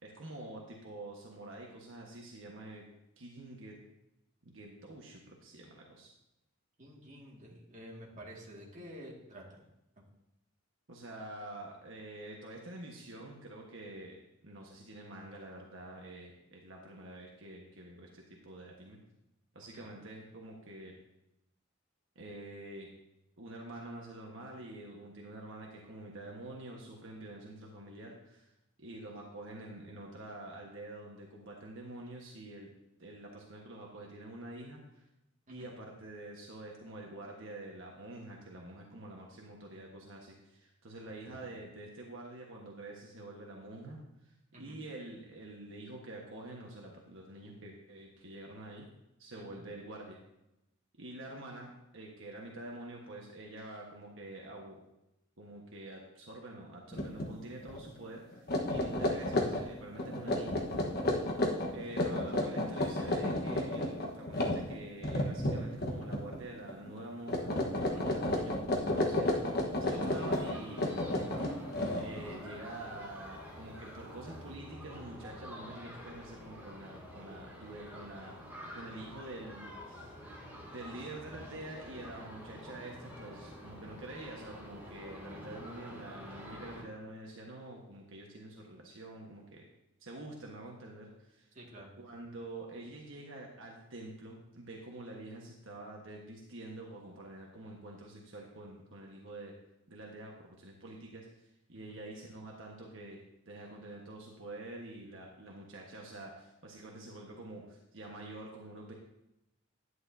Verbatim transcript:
Es como tipo samurái, cosas así, se llama Kijin Get, Getoushu, creo que se llama la cosa. King King, de- eh, me parece. ¿De qué trata? Ah, O sea, eh, toda esta emisión creo que, no sé si tiene manga, la verdad, eh, es la primera vez que, que veo este tipo de anime. Básicamente es como que eh, un hermano nace normal y un- tiene una hermana que es como mitad demonio, sufren violencia intrafamiliar y los acogen en, en otra aldea donde combaten demonios y el, el- la persona que los acoge tiene una hija y ujú. aparte de eso es como el guardia de la monja, que la monja es como la máxima autoridad, cosas así. Entonces la hija de, de este guardia cuando crece se vuelve la monja Ujú. y el, el hijo que acogen, o sea, la- los niños que, que que llegaron ahí, se vuelve el guardia. Y la hermana, eh, que era mitad demonio, pues ella como que, abu- como que absorbe, no, absorbe, no, contiene todo su poder y regresa, eh, realmente es una niña. Eh, pero a lo largo de la historia se ve que el protagonista, que básicamente es como la guardia de la nueva monja, porque los niños pues se, se escapan y eh, llega como que por cosas políticas la muchacha, la monja tiene que casarse como con la, con la, con la, con el hijo del del líder de la aldea y a la muchacha esta pues como que no creía, o sea, como que la mitad del mundo, la, la chica de la mitad del mundo decía no, como que ellos tienen su relación, como que se gustan, me hago entender. Sí, claro. Cuando ella llega al templo, ve como la vieja se estaba desvistiendo como para tener como encuentro sexual con, con el hijo de, de la aldea por cuestiones políticas y ella ahí se enoja tanto que deja de contener todo su poder y la, la muchacha, o sea, básicamente se vuelve como ya mayor, como unos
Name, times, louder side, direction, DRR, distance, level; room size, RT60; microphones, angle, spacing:
voice 1, 0.0-2.8 3.2-3.8 4.4-6.1 10.9-14.2 14.4-19.0 19.5-20.9 22.1-22.9 23.4-28.5 28.8-32.7 33.0-35.0 35.5-48.8 49.2-50.2 51.0-54.8 55.4-60.6 61.7-67.7 67.9-71.0 71.9-78.5 78.7-80.2 80.7-89.6 90.0-91.5 92.0-99.5 99.9-101.3 101.7-103.2 103.5-108.9, right 2 dB, 70° right, -1 dB, 1.3 m, -47 dB
voice 2, 6.8-9.6 19.7-19.9 35.5-35.7 41.3-41.6 44.5-44.9 49.3-49.6 67.9-68.3 91.5-91.9 101.7-102.0, equal, 40° right, -2 dB, 2.0 m, -50 dB
sound 1, 56.9-57.3 57.6-57.8 58.3-66.4 66.7-67.0 67.3-72.4, left 1 dB, 50° left, 1.2 m, -32 dB
sound 2, 69.9-86.8, equal, 10° right, 2.3 m, -48 dB
11.0 x 9.5 x 2.7 m, 0.89 s
head